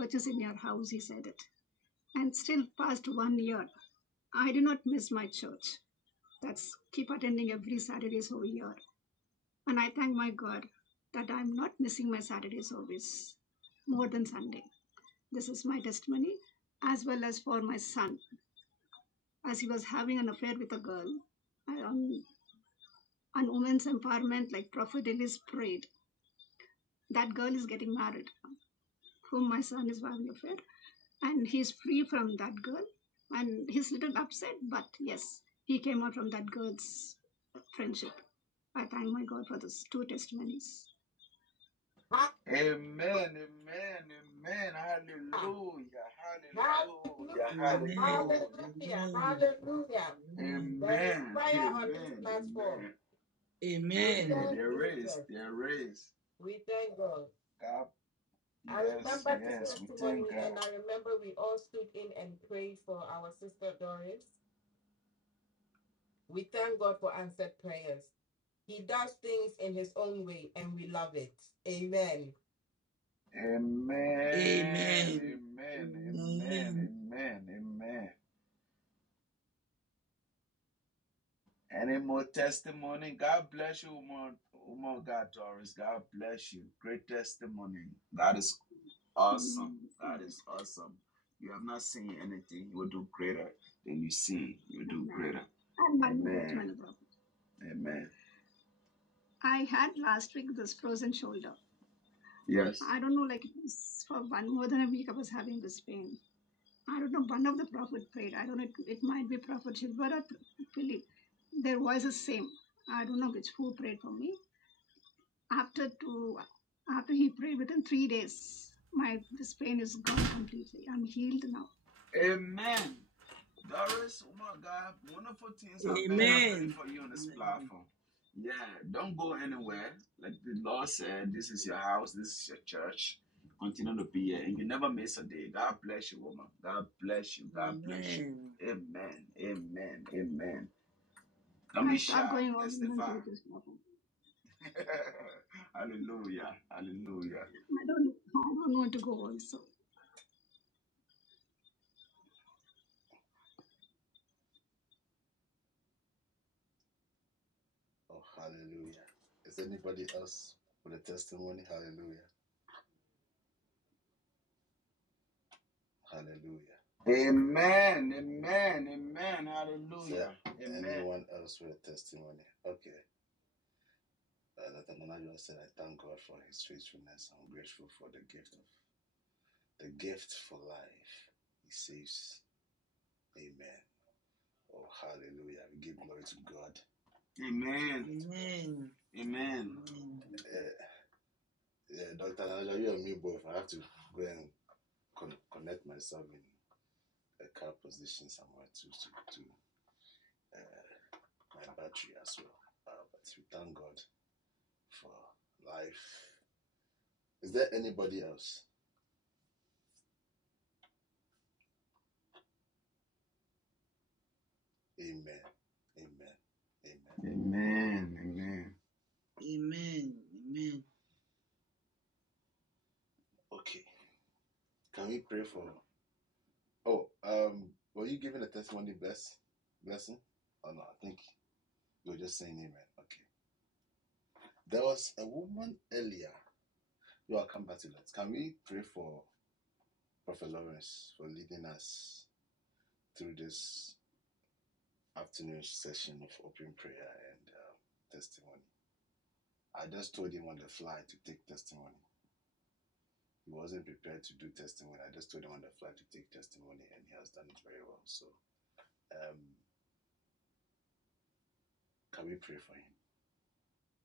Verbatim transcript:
Which is in your house, he said it. And still past one year, I do not miss my church. That's keep attending every Saturdays over here. And I thank my God that I'm not missing my Saturday service more than Sunday. This is my testimony, as well as for my son. As he was having an affair with a girl, on, on women's empowerment, like Prophet Ellis prayed, that girl is getting married, whom my son is having an affair, and he's free from that girl, and he's a little upset, but yes, he came out from that girl's friendship. I thank my God for those two testimonies. Amen, amen, amen. Hallelujah, hallelujah, hallelujah, hallelujah. Amen, amen. Amen. There is, there is. We thank God. God. I yes, remember yes, this testimony, and I remember we all stood in and prayed for our sister Doris. We thank God for answered prayers. He does things in his own way, and we love it. Amen. Amen. Amen. Amen. Amen. Amen. Amen. Any more testimony? God bless you, woman, woman God, Doris. God bless you. Great testimony. God is awesome. God is awesome. You have not seen anything. You will do greater than you see. You will do greater. Amen. Amen. I had last week this frozen shoulder. Yes. I don't know, like it was for one more than a week I was having this pain. I don't know, one of the prophet prayed. I don't know, it, it might be Prophet Shilbar or Philip. Their voice is same. I don't know which who prayed for me. After two, after he prayed, within three days, my this pain is gone completely. I'm healed now. Amen. Doris, oh my God, wonderful things have been happening for you on this platform. Yeah, don't go anywhere. Like the Lord said, this is your house, this is your church. Continue to be here, and you never miss a day. God bless you, woman. God bless you. God Amen. Bless you. Amen. Amen. Amen. Don't be shy. Testify. Hallelujah. Hallelujah. I don't, I don't want to go also. Oh, hallelujah. Is anybody else with a testimony? Hallelujah. Hallelujah. Amen. Amen. Amen. Hallelujah. Amen. Anyone else with a testimony? Okay. Uh, Doctor Nanajo said, I thank God for his faithfulness. I'm grateful for the gift of the gift for life. He saves. Amen. Oh, hallelujah. We give glory to God. Amen. Amen. Amen. Uh, yeah, Doctor Nanajo, you and me both. I have to go and con connect myself in a car position somewhere to to, to uh, my battery as well. Uh, but we thank God for life. Is there anybody else? Amen. Amen. Amen. Amen. Amen. Amen. Amen. Okay. Can we pray for? Oh, um, were you giving a testimony bless blessing? Oh no, I think you were just saying amen. Okay. There was a woman earlier. You will come back to that. Can we pray for Prophet Lawrence for leading us through this afternoon session of open prayer and uh, testimony? I just told him on the fly to take testimony. He wasn't prepared to do testimony. I just told him on the fly to take testimony, and he has done it very well. So, um, can we pray for him?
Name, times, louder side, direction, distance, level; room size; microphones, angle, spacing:
voice 1, 0.0-1.5 2.1-3.9 4.3-5.8 6.4-8.9 9.7-10.7 11.1-13.3 13.9-14.7 15.3-16.4 16.8-18.2 18.9-19.0 19.4-21.2 21.7-22.2 23.3-25.9 27.1-28.6 29.2-30.9 31.2-32.9 33.3-35.4 35.7-37.1 37.5-38.3 38.7-40.8 89.3-90.3 94.9-95.3 95.8-96.9 99.4-101.6 102.2-102.4 102.8-103.7 104.1-106.2 106.9-110.4 110.7-111.0 111.5-114.4 115.5-116.5 116.9-121.7 141.8-143.8 147.7-149.7 150.0-150.1, left 4 dB, 55° left, 0.5 m, -36 dB
voice 2, 42.5-48.5 50.4-52.9 54.3-56.1 57.6-57.9 58.6-60.6 73.3-78.1 81.7-88.5 89.2-91.0 91.4-93.5 93.9-95.4 96.0-96.6 97.6-98.1 102.5-102.9 122.1-123.0 123.6-126.4 126.8-127.8 128.4-133.1 133.6-138.2 138.6-140.7 141.7-142.7 143.0-143.2 144.6-147.5 167.0-171.1 187.4-188.1 189.1-189.8 190.2-190.4 217.2-218.7, equal, 5° right, 1.7 m, -37 dB
voice 3, 46.5-46.9 47.2-47.4 47.7-50.1 50.8-52.8 54.0-55.2 56.4-57.3 58.7-64.2 66.3-68.0 68.7-71.3 71.6-72.3 126.2-126.4, left 3 dB, 20° left, 0.8 m, -36 dB
voice 4, 47.5-49.4 50.3-50.9 53.6-54.4 74.3-75.4 75.7-76.9 125.8-126.7 127.1-127.7 137.5-138.6 188.0-188.9 189.7-190.2 219.4-220.8 225.6-225.7, right 5 dB, 45° right, 0.4 m, -36 dB
sound 1, 118.4-121.1 121.8-122.2 122.5-124.6 125.1-125.2 125.8-127.3, right 4 dB, 90° right, 0.8 m, -42 dB
voice 5, 158.1-159.1 159.4-160.5 160.8-162.3 162.7-162.8 166.0-166.8 170.1-173.0 174.6-178.4 179.8-181.2 181.7-182.4 183.4-183.8 184.7-186.7 188.4-188.5 190.5-190.7 191.9-194.5 195.2-196.4 197.5-199.5 200.5-201.0 201.5-202.5 202.9-203.9 204.9-205.3 205.6-206.3 207.4-208.6 215.0-215.5 216.0-216.3 216.8-217.2 223.5-224.0 224.9-225.8 226.8-229.3 229.8-230.2 230.6-231.3 232.0-232.8 234.4-236.4 237.0-239.2 240.3-242.2 243.2-243.9 245.2-247.7 248.1-248.6 249.7-251.9 253.5-258.3 259.1-259.5 262.1-262.8, right 1 dB, 20° right, 1.1 m, -44 dB
5.2 x 2.4 x 4.0 m
head